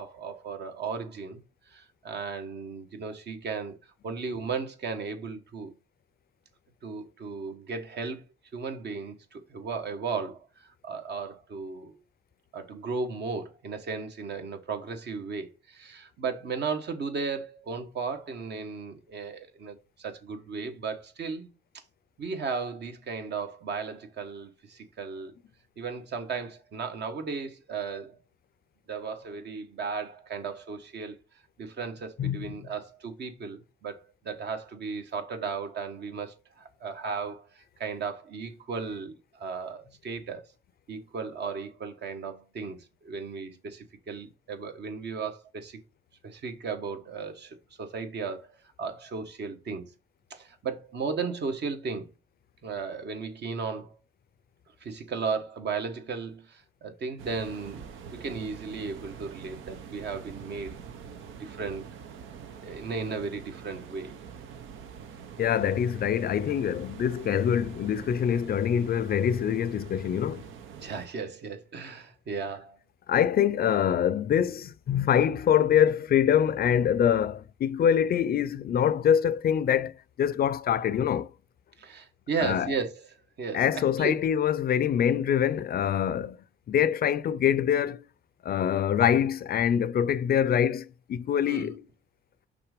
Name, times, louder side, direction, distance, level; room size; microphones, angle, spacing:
voice 1, 0.0-1.4 1.7-3.8 4.0-5.7 6.8-8.2 8.5-11.9 12.5-21.5 22.2-25.3 25.8-28.2 28.9-31.2 31.6-40.5 40.9-45.8 46.2-49.9 50.3-52.1 52.6-54.0 54.8-57.8 58.1-60.8 61.3-61.8 62.6-64.2 70.8-72.8 81.8-83.1 83.4-84.1 91.5-91.7, right 5 dB, 60° right, 1.4 m, -35 dB
voice 2, 32.2-32.5 65.4-70.4 73.1-81.3 82.4-82.7 83.5-86.4 86.7-88.0 88.4-91.8, left 9 dB, 50° left, 0.5 m, -25 dB
strong wind in the forest front, 57.2-71.1, right 7 dB, 85° right, 0.8 m, -45 dB
5.9 x 4.0 x 5.1 m
cardioid pair, 90°, 20 cm